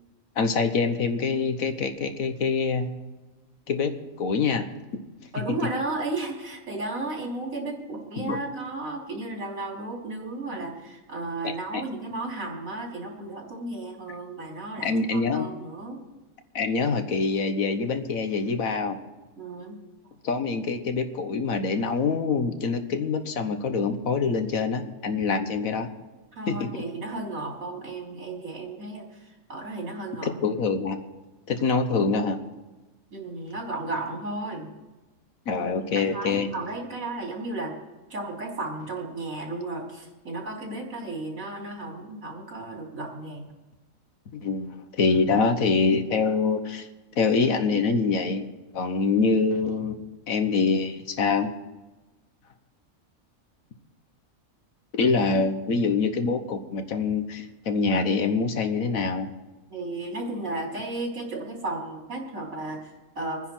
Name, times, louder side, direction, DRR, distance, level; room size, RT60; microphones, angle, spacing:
voice 1, 0.4-2.9 3.7-4.7 8.2-8.4 11.7-11.8 14.8-15.5 16.5-19.0 20.2-25.9 26.5-26.7 30.2-31.0 31.5-32.4 35.5-36.5 44.3-46.9 47.2-48.4 48.7-51.5 55.0-59.3, left 4 dB, 75° left, 8 dB, 1.6 m, -25 dB
voice 2, 5.3-16.0 19.4-19.8 26.3-30.4 33.1-34.7 35.6-37.8 38.1-43.5 59.7-63.5, right 2 dB, 75° right, -1 dB, 3.5 m, -34 dB
25.5 x 10.0 x 4.5 m, 1.2 s
omnidirectional pair, 1.4 m